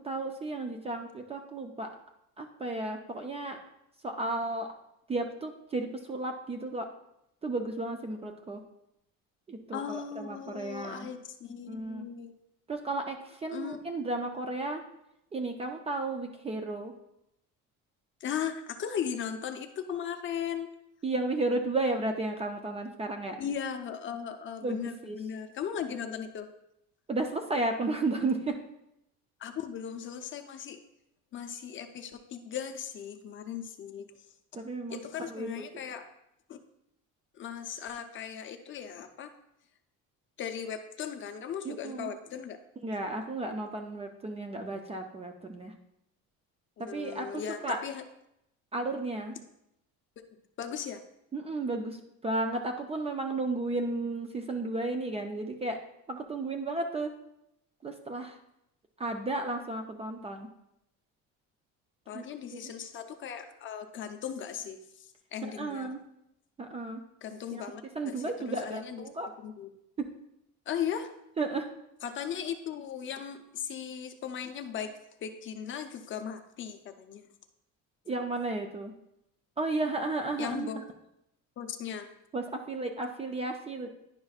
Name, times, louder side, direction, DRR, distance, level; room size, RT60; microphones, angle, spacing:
voice 1, 0.0-1.9 2.4-3.6 4.0-4.7 5.1-6.9 7.4-8.6 9.5-11.1 11.7-12.1 12.7-14.8 15.3-16.9 21.0-23.4 24.6-25.2 27.1-28.6 34.5-35.0 35.3-35.6 41.6-42.1 42.8-45.7 46.8-47.8 48.7-49.4 51.3-55.8 56.1-57.1 57.8-58.4 59.0-60.5 62.1-62.2 62.5-62.7 65.4-66.0 66.6-67.0 67.5-69.3 70.0-70.1 71.4-71.7 78.1-78.9 79.6-80.8 82.3-83.9, right 2 dB, 20° right, 4 dB, 0.4 m, -33 dB
voice 2, 9.7-12.3 13.5-13.8 18.2-20.7 23.4-26.5 29.4-30.8 31.3-34.0 34.9-36.0 36.5-36.6 37.3-39.3 40.4-42.6 46.8-48.0 50.6-51.0 62.1-65.9 67.2-69.1 69.4-69.7 70.7-71.1 72.0-74.9 75.2-77.3 80.4-80.8 81.6-82.1, left 8 dB, 35° left, 7 dB, 0.5 m, -37 dB
10.5 x 5.6 x 2.4 m, 0.81 s
cardioid pair, 160°, 33 cm